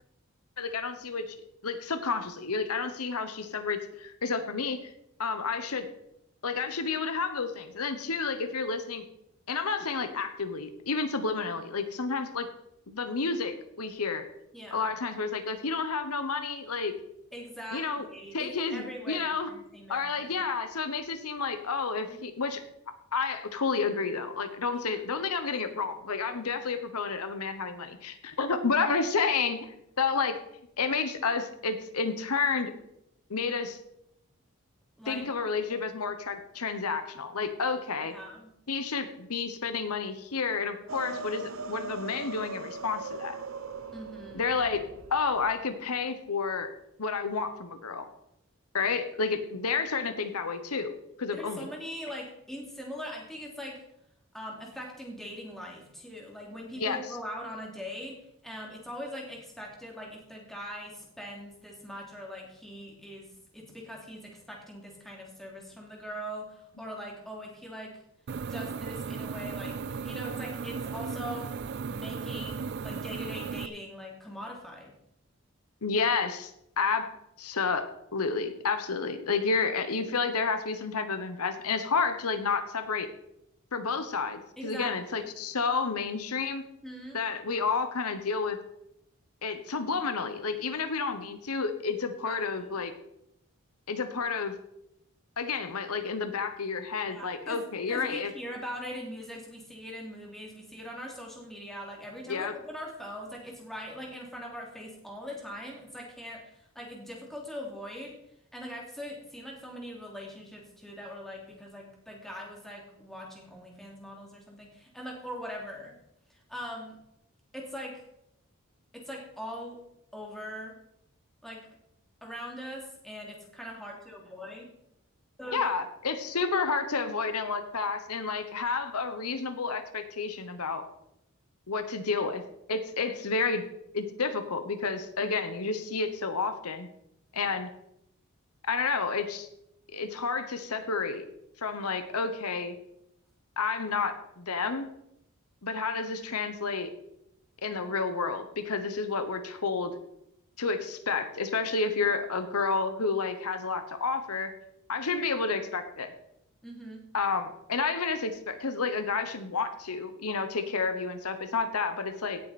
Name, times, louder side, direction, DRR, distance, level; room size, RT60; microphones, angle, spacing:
voice 1, 0.6-1.3 1.6-4.9 5.2-5.9 6.4-9.1 9.5-12.5 12.9-14.3 14.7-16.9 17.7-18.0 18.3-19.5 19.9-22.6 23.1-30.4 30.8-32.7 33.3-33.8 35.1-38.1 38.7-43.4 44.3-44.8 45.1-46.7 47.0-48.1 48.7-50.9 51.2-51.7 56.8-57.0 75.8-77.9 78.1-83.1 83.7-86.6 87.1-88.6 89.4-92.9 93.9-94.5 95.4-98.3 102.3-102.5 125.5-130.8 131.7-132.4 132.7-133.6 133.9-136.9 137.3-137.7 138.7-139.5 139.9-141.3 141.6-142.7 143.6-144.9 145.6-146.9 147.6-149.9 150.6-154.5 154.9-156.1 157.1-162.4, left 4 dB, 90° left, 9 dB, 1.1 m, -30 dB
voice 2, 14.5-14.9 17.3-20.4 22.1-22.2 24.7-24.8 35.0-35.3 38.1-38.5 43.9-44.5 51.3-53.8 54.3-58.2 58.4-63.3 63.5-68.0 68.5-69.8 70.0-71.5 71.9-74.9 84.6-85.3 86.8-87.2 92.2-92.8 97.0-97.6 97.9-108.2 108.5-116.0 116.3-117.0 117.5-118.0 118.9-119.8 120.1-120.8 121.4-121.7 122.2-124.7 125.4-125.6 133.1-133.2 137.4-137.5 155.3-155.4 156.6-157.0, equal, ahead, -2 dB, 2.7 m, -41 dB
sound 1, 40.9-45.7, right 4 dB, 70° right, 0.9 m, -40 dB
sound 2, 68.3-73.7, right 5 dB, 50° right, 0.3 m, -36 dB
17.0 x 7.8 x 4.2 m, 0.80 s
head